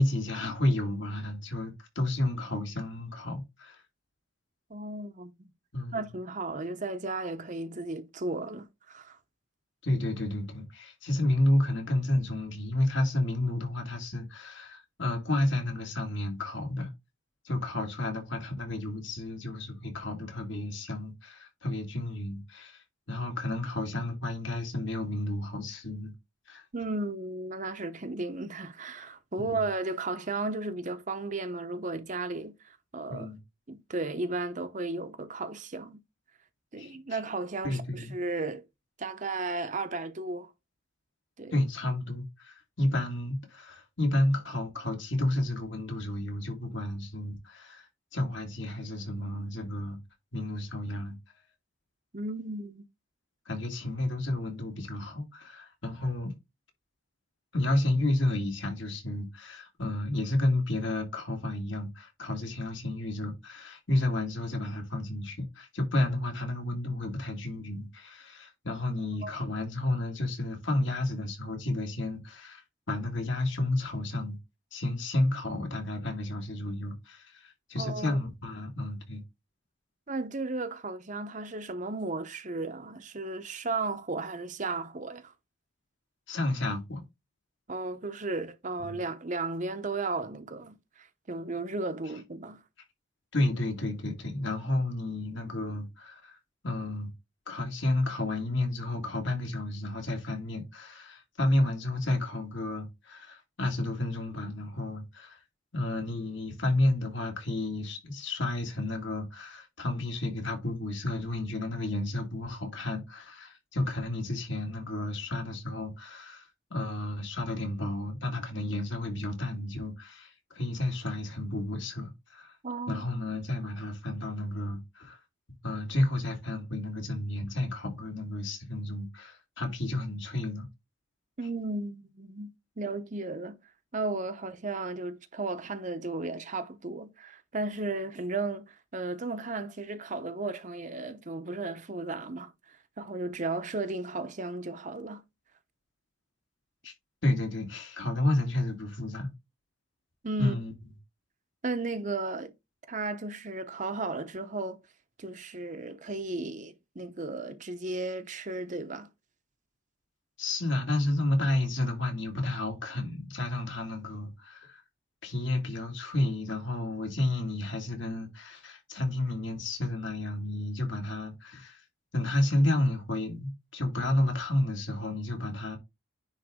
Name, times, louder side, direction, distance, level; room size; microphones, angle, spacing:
voice 1, 0.0-3.8 5.7-6.1 9.8-16.9 17.4-26.1 26.5-26.6 29.4-29.7 33.1-33.4 36.8-37.2 37.6-38.1 41.5-50.0 50.3-51.2 53.5-56.3 57.5-72.6 72.9-74.4 74.7-79.2 86.3-87.0 88.8-89.0 93.3-96.3 96.6-97.1 97.5-105.4 105.7-116.5 116.7-122.6 122.9-125.2 125.6-130.7 146.8-146.9 147.2-149.3 150.4-150.7 160.4-164.8 165.2-171.8 172.1-175.8, left 1 dB, 65° left, 2.1 m, -31 dB
voice 2, 4.7-5.5 5.9-9.2 26.7-33.3 33.7-36.0 36.7-38.6 39.0-40.5 41.4-41.6 52.1-52.8 69.2-69.3 77.8-78.2 80.1-85.3 87.7-92.6 122.6-123.0 131.4-133.6 133.9-145.2 150.2-150.5 151.6-152.5 152.9-154.8 155.2-159.1, right 2 dB, 40° right, 0.8 m, -34 dB
9.8 x 3.8 x 3.7 m
head